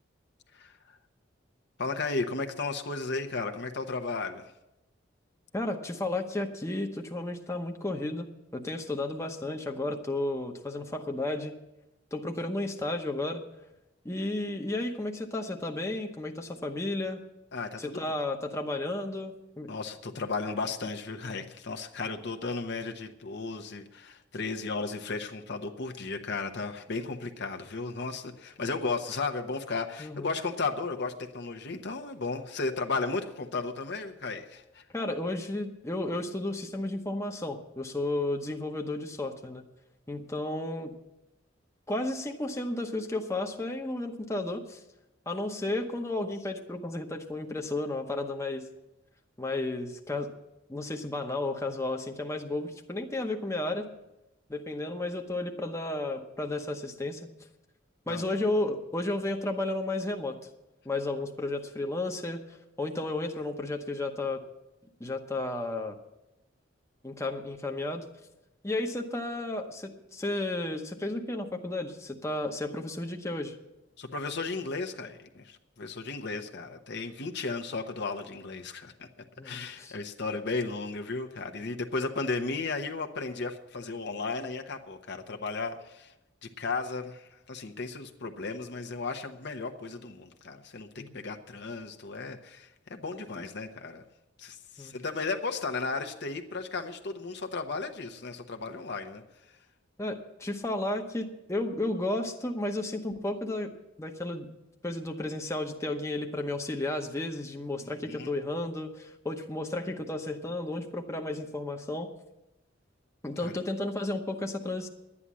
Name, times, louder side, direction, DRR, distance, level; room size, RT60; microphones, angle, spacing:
voice 1, 1.8-4.5 17.5-18.1 19.7-34.8 58.1-58.3 74.0-79.1 79.4-86.1 86.4-94.0 94.4-99.2 99.5-99.6 107.8-108.3 113.4-113.5, left 3 dB, 60° left, 5 dB, 1.0 m, -35 dB
voice 2, 5.5-11.5 12.1-13.4 14.0-17.2 17.8-19.7 30.0-30.3 34.9-39.6 40.1-40.9 41.9-44.8 45.3-48.7 49.4-50.3 50.7-53.9 54.5-57.3 58.1-60.4 60.8-62.4 62.8-64.4 65.0-66.0 67.0-68.0 68.6-73.5 79.4-80.0 91.0-91.2 94.8-94.9 100.0-103.7 104.0-104.5 104.8-112.1 113.2-114.9, left 2 dB, 15° left, 3 dB, 0.9 m, -33 dB
11.5 x 9.9 x 7.4 m, 0.93 s
head